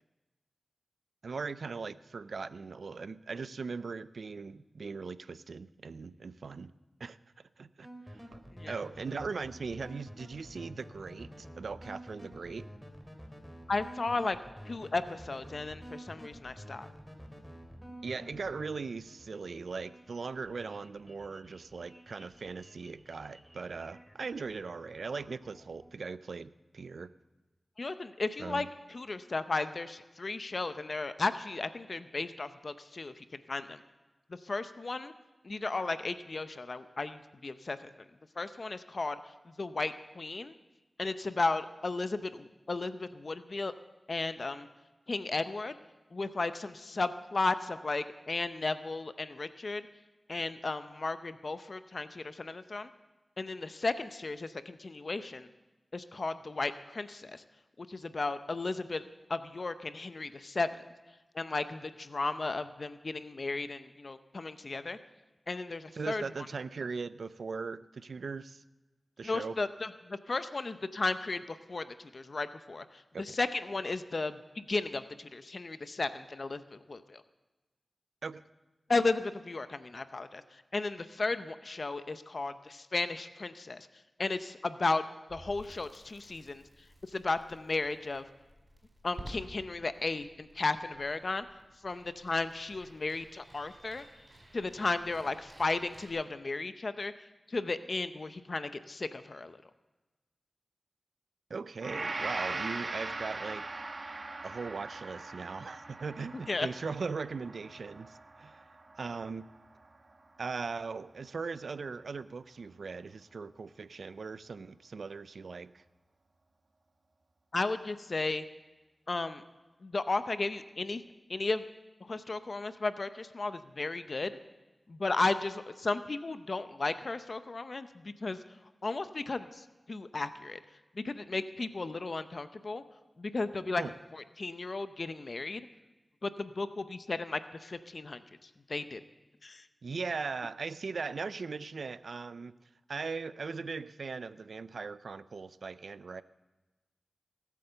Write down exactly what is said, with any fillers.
I've already kind of like forgotten a little. I just remember it being being really twisted and and fun. Yeah. Oh, and that reminds me. Have you did you see The Great about Catherine the Great? I saw like two episodes, and then for some reason I stopped. Yeah, it got really silly. Like the longer it went on, the more just like kind of fantasy it got. But uh, I enjoyed it all right. I like Nicholas Hoult, the guy who played Peter. You know, if you Um, like Tudor stuff, I there's three shows, and they're actually I think they're based off books too, if you can find them. The first one, these are all like H B O shows. I, I used to be obsessed with them. The first one is called The White Queen, and it's about Elizabeth Elizabeth Woodville and um, King Edward, with like some subplots of like Anne Neville and Richard and um, Margaret Beaufort trying to get her son on the throne. And then the second series is a continuation. Is called The White Princess, which is about Elizabeth of York and Henry the Seventh, and like the drama of them getting married and you know coming together. And then there's a So is third that the one. time period before the Tudors, the No, it's show? the, the the first one is the time period before the Tudors, right before. The Okay. second one is the beginning of the Tudors, Henry the Seventh and Elizabeth Woodville. Okay. Elizabeth of York, I mean, I apologize. And then the third one show is called The Spanish Princess. And it's about the whole show, it's two seasons. It's about the marriage of um, King Henry the Eighth and Catherine of Aragon from the time she was married to Arthur to the time they were like fighting to be able to marry each other to the end where he kind of gets sick of her a little. Okay. Wow. You, I've got like a whole watch list now. Yeah. Thanks for all the recommendations. Um, uh, as far as other other books you've read, historical fiction, what are some some others you like? I would just say um, the author I gave you, any any of Historical Romance by Bertha Small, is very good. But I just some people don't like her historical romance because almost because it's too accurate. Because it makes people a little uncomfortable. Because they'll be like Oh, a fourteen year old getting married, but the book will be set in like the fifteen hundreds. They did. yeah, I see that. Now that you mention it, um, I I was a big fan of the Vampire Chronicles by Anne Rice.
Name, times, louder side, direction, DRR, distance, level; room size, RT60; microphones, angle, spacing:
voice 1, 1.2-6.7 7.0-7.2 7.6-12.7 18.0-27.1 28.4-28.7 65.9-68.6 69.2-69.6 73.1-73.4 78.2-78.4 101.5-103.8 104.4-108.6 109.0-109.5 110.4-115.8 133.8-133.9 139.8-142.5 142.9-146.2, right 4 dB, 85° right, 16 dB, 0.4 m, -39 dB
sound 1, 7.8-25.9, equal, ahead, 3.0 m, -49 dB
voice 2, 13.7-14.4 14.6-16.9 27.8-33.8 34.3-35.1 35.4-37.9 38.4-39.2 39.6-40.5 41.0-43.7 44.1-44.7 45.1-45.7 46.1-49.9 50.3-52.9 53.4-55.5 55.9-57.4 57.8-59.0 59.3-60.7 61.3-65.0 65.5-66.2 69.2-77.2 78.9-83.9 84.2-85.0 85.3-86.6 87.0-88.2 89.0-91.4 91.8-94.0 94.5-97.1 97.5-99.6 106.5-106.7 117.5-118.4 119.1-119.4 119.8-121.0 121.3-121.6 122.0-124.3 124.9-128.4 128.8-130.6 131.0-132.8 133.2-133.8 134.1-135.6 136.2-139.0 139.4-139.6, left 3 dB, 60° left, 11 dB, 0.7 m, -34 dB
Crackle, 85.3-96.1, right 1 dB, 45° right, 5.2 m, -53 dB
Gong, 101.8-110.1 110.6-110.7, right 3 dB, 60° right, 1.1 m, -41 dB
18.5 x 8.4 x 6.8 m, 1.1 s
cardioid pair, 45°, 0 cm